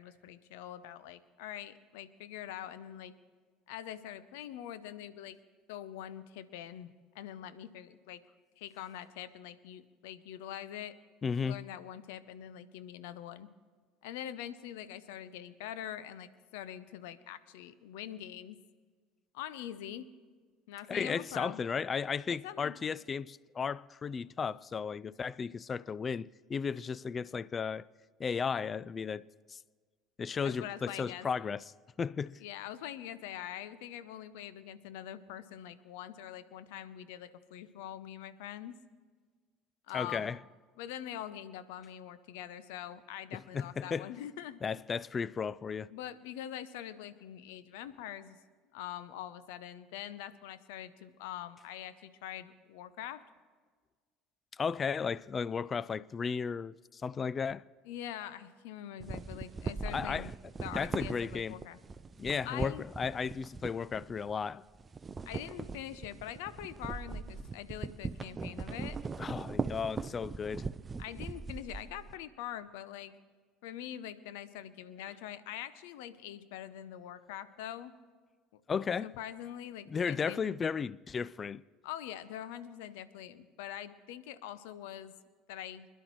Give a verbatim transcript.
was pretty chill about like, all right, like figure it out. And then like, as I started playing more, then they'd be like throw one tip in and then let me figure, like take on that tip and like you like utilize it, mm-hmm. learn that one tip and then like give me another one. And then eventually like I started getting better and like starting to like actually win games on easy. Hey, it's something, right? I, I think R T S games are pretty tough. So like the fact that you can start to win, even if it's just against like the A I, I mean that it shows your that shows against. progress. Yeah, I was playing against A I. I think I've only played against another person like once or like one time we did like a free for all, me and my friends. Um, okay. But then they all ganged up on me and worked together, so I definitely lost that one. that's that's free for all for you. But because I started liking Age of Empires. Um, all of a sudden, then that's when I started to. Um, I actually tried Warcraft. Okay, like like Warcraft, like three or something like that. Yeah, I can't remember exactly. Like I started. I, I that's a great game. Warcraft. Yeah, I, Warcraft. I, I used to play Warcraft three a lot. I didn't finish it, but I got pretty far in like this. I did like the campaign of it. Oh my god, it's so good. I didn't finish it. I got pretty far, but like for me, like then I started giving that a try. I actually like Age better than the Warcraft though. Okay. Surprisingly, like they're definitely like, very different. Oh yeah, they're one hundred percent definitely. But I think it also was that I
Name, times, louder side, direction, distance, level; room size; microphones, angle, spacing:
voice 1, 0.0-3.1 3.7-5.4 5.7-8.2 8.6-10.9 11.4-13.5 14.0-18.6 19.3-20.1 20.7-21.6 22.3-22.8 30.4-31.3 32.4-38.8 39.9-40.3 40.8-44.6 45.9-48.4 48.7-53.2 57.8-60.3 60.6-61.8 62.4-62.8 65.3-69.0 71.0-73.1 73.6-77.9 78.5-78.6 79.0-80.5 81.8-85.1 85.5-85.9, left 11 dB, 65° left, 0.7 m, -44 dB
voice 2, 11.2-11.6 20.9-27.9 28.2-29.6 30.2-31.6 32.0-32.4 39.9-40.4 43.3-44.1 44.6-45.9 54.5-57.6 59.9-60.3 60.7-61.6 62.2-64.6 69.2-70.7 78.7-79.1 79.9-81.6, left 6 dB, 30° left, 0.3 m, -34 dB
sound 1, 59.0-64.5 64.7-72.2, right 4 dB, 25° right, 0.5 m, -40 dB
25.5 x 11.0 x 3.1 m
figure-of-eight pair, 65°, 0 cm